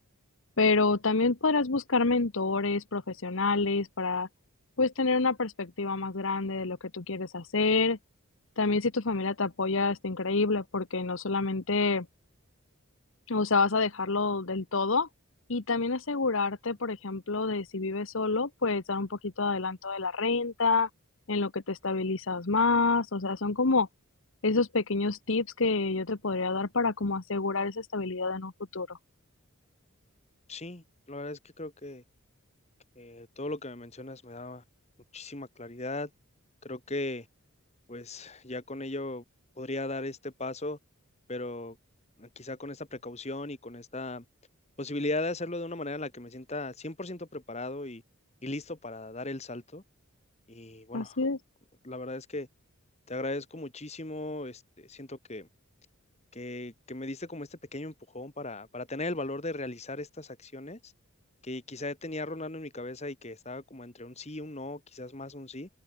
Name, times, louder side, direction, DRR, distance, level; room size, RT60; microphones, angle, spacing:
voice 1, 0.6-4.3 4.8-8.0 8.6-12.1 13.3-15.1 15.5-20.9 21.3-23.9 24.4-29.0 50.9-51.4, left 3 dB, 65° left, 1.1 m, -28 dB
voice 2, 30.5-32.0 33.0-34.6 35.1-36.1 36.6-37.3 37.9-39.2 39.6-40.8 41.3-41.8 42.2-44.2 44.8-48.0 48.4-49.8 50.5-51.2 51.8-52.5 53.1-55.5 56.3-60.9 61.4-65.7, left 2 dB, 30° left, 1.8 m, -37 dB
open air
head